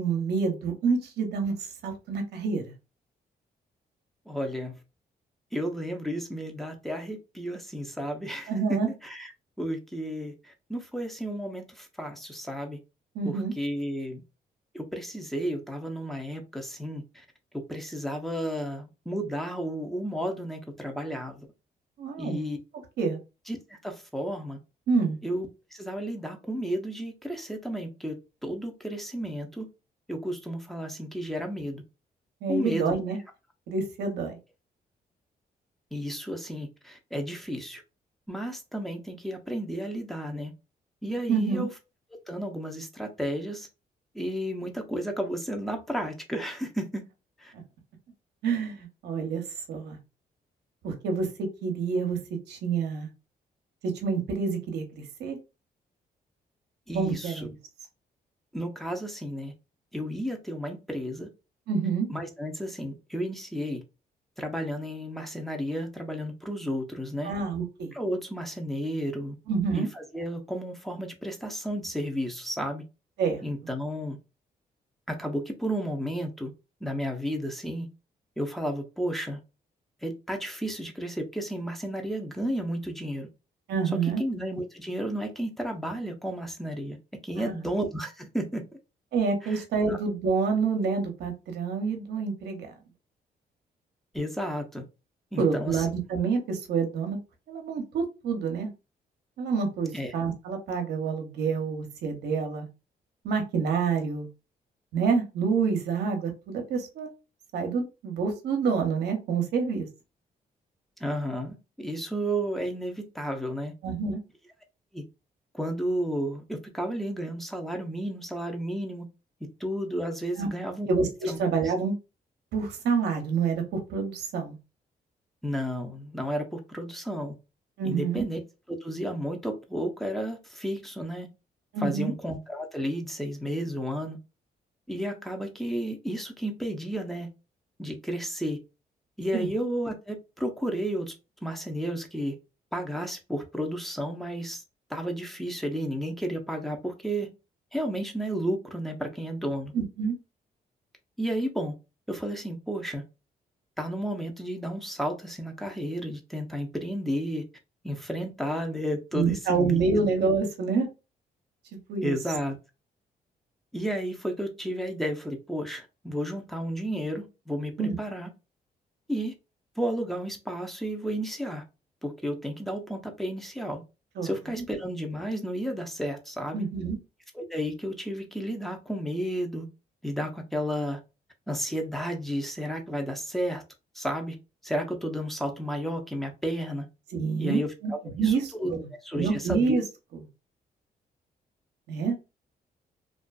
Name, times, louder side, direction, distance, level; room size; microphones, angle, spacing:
voice 1, 0.0-2.7 8.5-8.9 13.1-13.5 22.0-22.4 23.0-23.2 24.9-25.2 32.4-33.2 33.7-34.4 41.3-41.7 47.5-47.6 48.4-49.4 49.7-50.0 50.8-52.2 52.5-53.1 53.8-55.4 56.9-57.6 61.7-62.1 67.2-68.0 69.5-69.9 73.2-73.4 83.7-84.2 87.4-87.5 89.1-92.7 95.4-97.2 97.5-98.7 99.4-102.7 103.2-104.3 104.9-107.1 107.5-109.9 113.8-114.2 120.4-120.5 120.9-121.9 122.5-124.6 127.8-128.2 131.7-132.1 139.3-139.5 149.7-150.1 159.1-160.9 161.9-162.2 167.8-168.0 174.2-174.3 174.6-174.7 176.5-177.0 187.1-187.6 188.1-188.8 189.1-189.8 191.9-192.2, right 5 dB, 85° right, 0.7 m, -27 dB
voice 2, 4.3-4.7 5.5-9.3 9.6-12.8 13.2-14.2 14.7-17.2 17.7-21.5 22.2-22.6 23.5-24.6 25.2-28.2 28.4-29.7 30.1-31.8 32.5-32.9 35.9-37.8 38.3-40.5 41.0-41.7 42.1-43.7 44.1-47.1 47.4-47.5 56.9-57.5 58.5-59.5 59.9-61.3 62.1-63.8 64.4-67.3 67.9-69.4 69.7-72.8 73.4-74.2 75.1-76.5 76.8-77.9 78.4-79.4 80.0-83.3 83.9-87.0 87.2-88.6 89.4-89.6 89.9-90.0 94.1-94.8 95.3-95.9 99.9-100.1 111.0-113.7 114.9-115.0 115.5-119.1 119.6-120.9 121.3-121.4 121.6-121.7 125.4-127.3 127.8-128.4 128.7-131.3 131.8-134.2 134.9-137.3 137.8-138.6 139.2-141.1 141.4-142.3 142.7-144.6 144.9-147.3 147.7-149.7 151.2-151.7 152.1-153.0 153.8-157.4 157.8-160.1 162.0-162.6 163.7-168.3 169.1-169.3 169.8-171.6 172.0-173.8 174.2-176.6 177.3-179.7 180.0-181.0 181.5-183.6 183.9-184.4 184.6-186.9 187.4-189.8, equal, ahead, 0.7 m, -32 dB
2.5 x 2.4 x 2.3 m
cardioid pair, 80°, 17 cm